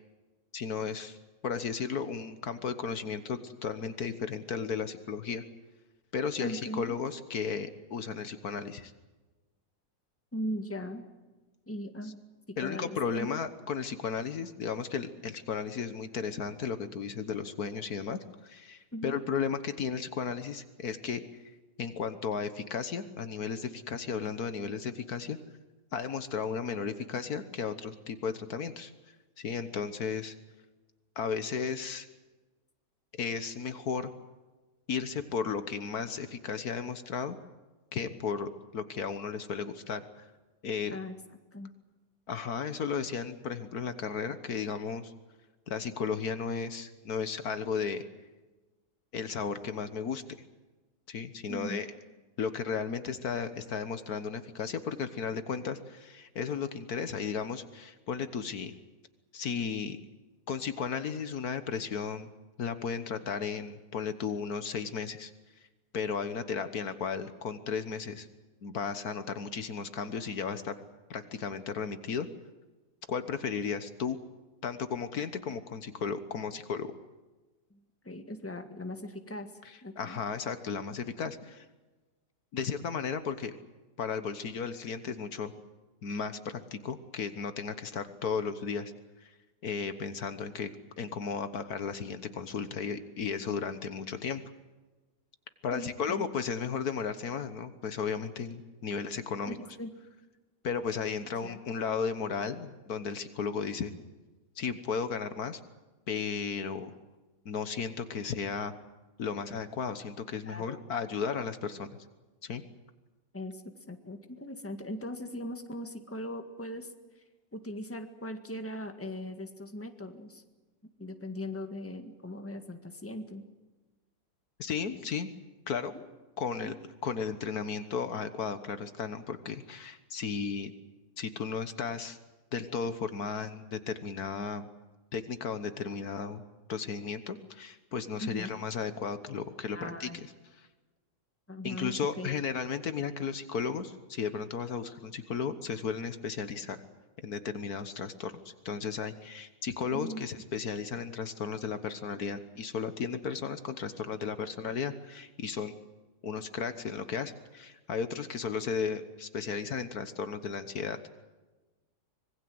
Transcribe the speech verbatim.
sino es, por así decirlo, un campo de conocimiento totalmente diferente al de la psicología. Pero sí hay Ok, psicólogos que usan el psicoanálisis. mm, ya. Y ah, El único psicoanálisis. Ujú. problema con el psicoanálisis, digamos que el, el psicoanálisis es muy interesante, lo que tú dices de los sueños y demás, pero el Ujú. problema que tiene el psicoanálisis es que en cuanto a eficacia, a niveles de eficacia, hablando de niveles de eficacia, ha demostrado una menor eficacia que a otro tipo de tratamientos, ¿sí? Entonces, a veces es mejor irse por lo que más eficacia ha demostrado que por lo que a uno le suele gustar. Ah, Eh, exacto. Ajá, eso lo decían, por ejemplo, en la carrera, que digamos, la psicología no es, no es algo de el sabor que más me guste, ¿sí? Sino Ujú. de lo que realmente está, está demostrando una eficacia, porque al final de cuentas, eso es lo que interesa. Y digamos, ponle tú, si, si con psicoanálisis una depresión la pueden tratar en, ponle tú, unos seis meses, pero hay una terapia en la cual con tres meses vas a notar muchísimos cambios y ya va a estar prácticamente remitido. ¿Cuál preferirías tú, tanto como cliente como con psicólogo, como psicólogo? Ok, es la, la más eficaz. Ok. Ajá, exacto, la más eficaz. De cierta manera, porque para el bolsillo del cliente es mucho más práctico que no tenga que estar todos los días eh, pensando en que, en cómo va a pagar la siguiente consulta y, y eso durante mucho tiempo. Para el Sí, psicólogo, pues es mejor demorarse más, ¿no? Pues obviamente en niveles sí, económicos. sí. Pero pues ahí entra un, un Claro. lado de moral donde el psicólogo dice, sí, puedo ganar más, pero no siento que sea lo más adecuado, siento que es mejor Claro. ayudar a las personas, ¿sí? Es exactamente interesante. Entonces, digamos, como psicólogo puedes utilizar cualquiera eh, de estos métodos, dependiendo de cómo veas al paciente. Sí, sí, claro, con el, con el entrenamiento adecuado, claro está, ¿no? Porque si, si tú no estás del todo formada en determinada técnica o en determinado procedimiento, pues no sería lo Ujú. más adecuado que lo, que lo Ah, practiques. ajá, ok. Incluso generalmente mira que los psicólogos, si de pronto vas a buscar un psicólogo, se suelen especializar en determinados trastornos. Entonces hay psicólogos que se Mm, especializan en trastornos de la personalidad y solo atienden personas con trastornos de la personalidad y son unos cracks en lo que hacen. Hay otros que solo se especializan en trastornos de la ansiedad.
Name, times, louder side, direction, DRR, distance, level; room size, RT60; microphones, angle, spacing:
voice 1, 0.5-1.2 1.4-5.4 6.1-8.9 12.6-21.4 21.8-25.4 25.9-28.9 29.4-30.4 31.2-32.1 33.2-34.1 34.9-37.4 37.9-40.2 40.6-41.0 42.3-45.1 45.7-48.1 49.1-50.2 51.1-51.9 52.4-58.7 59.3-60.0 60.5-62.3 62.6-65.3 65.9-68.3 68.6-70.7 71.1-72.3 73.1-74.2 74.6-76.9 80.0-81.6 82.5-83.5 84.0-85.5 86.0-88.9 89.2-89.3 89.6-90.7 91.0-94.4 95.6-99.6 100.6-103.9 104.6-105.6 106.1-106.9 107.4-108.7 109.2-111.9 112.4-112.6 124.6-125.3 125.7-125.9 126.4-126.7 127.0-130.7 131.2-132.2 132.5-134.7 135.1-136.4 136.7-140.3 141.6-146.8 147.2-155.7 156.2-161.0, left 6 dB, 70° left, 11 dB, 1.7 m, -34 dB
voice 2, 6.4-7.0 10.3-11.1 11.7-12.2 12.5-13.3 18.9-19.2 40.9-41.1 41.5-41.7 51.5-51.8 77.7-77.8 78.0-79.5 79.8-80.2 95.7-96.2 99.5-99.9 101.4-101.6 110.5-110.8 113.3-113.6 113.9-117.2 117.5-120.4 121.0-123.4 125.9-126.0 126.6-126.7 138.2-138.5 139.7-140.2 141.5-142.3 149.9-150.2, left 1 dB, 10° left, 6 dB, 1.8 m, -39 dB
25.5 x 21.5 x 7.8 m, 1.2 s
omnidirectional pair, 1.7 m